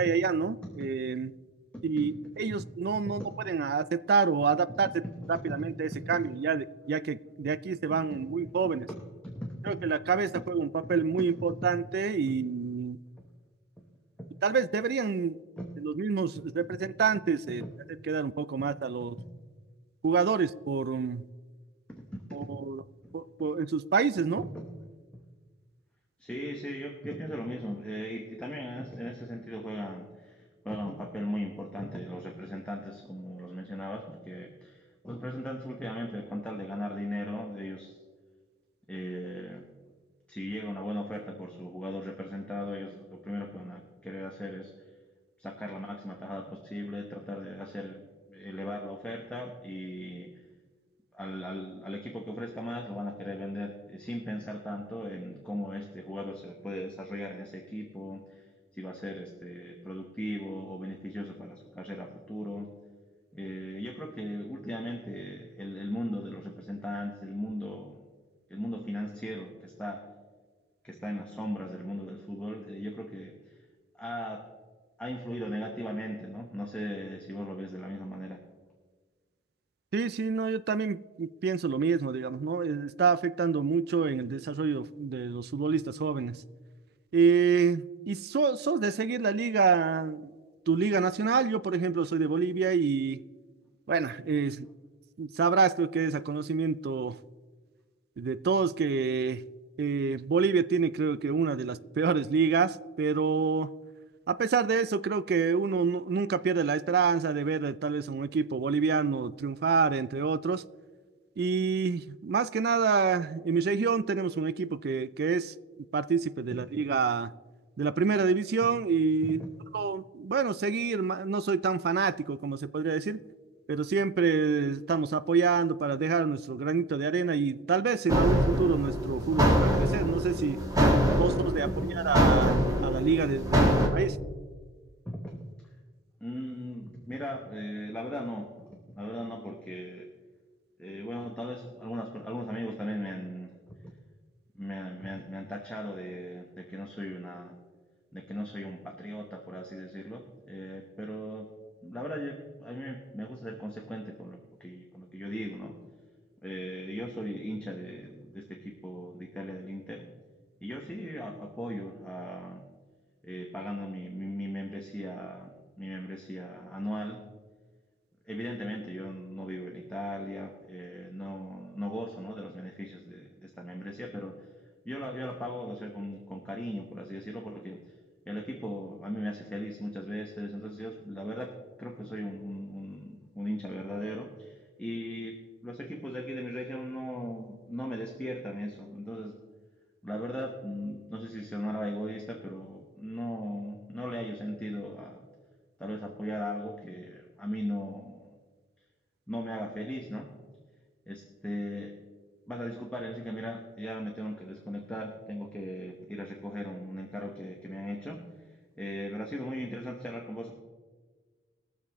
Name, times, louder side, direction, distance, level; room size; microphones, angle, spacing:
voice 1, 0.0-1.3 1.8-4.9 5.3-8.9 9.6-13.0 14.4-15.4 15.8-17.6 18.1-19.2 20.0-21.2 22.3-22.8 23.1-24.5 79.9-86.4 87.1-90.3 90.7-93.2 93.9-94.7 95.2-97.2 98.2-99.4 99.8-103.7 104.3-110.6 111.4-115.5 115.9-117.3 117.8-119.4 119.7-123.2 123.7-130.6 131.2-134.2, right 5 dB, 50° right, 0.3 m, -27 dB
voice 2, 1.7-2.1 2.5-3.3 5.2-5.6 5.8-6.3 7.9-8.2 8.9-9.0 9.2-9.7 10.3-10.4 11.6-11.7 12.3-12.4 15.6-15.7 17.6-17.7 19.1-19.2 21.9-22.5 23.0-23.2 24.4-24.5 26.2-38.0 38.9-39.6 40.3-44.9 45.4-50.3 51.1-62.7 63.3-68.0 68.5-70.0 70.8-73.6 73.9-74.4 75.0-78.4 119.2-119.5 129.3-129.5 131.6-131.9 135.1-135.4 136.2-138.5 139.0-140.1 140.8-143.9 144.5-147.6 148.1-151.5 151.8-155.8 156.4-160.0 160.6-162.6 163.2-165.5 165.8-167.2 168.2-174.5 174.8-177.9 178.3-181.5 181.8-185.4 185.6-189.3 190.0-195.2 195.8-198.3 199.3-200.3 201.1-201.9 202.5-208.2 208.8-210.5, equal, 5° left, 1.0 m, -38 dB
sound 1, 128.1-133.9, equal, 20° right, 1.4 m, -25 dB
21.0 x 7.2 x 3.5 m
head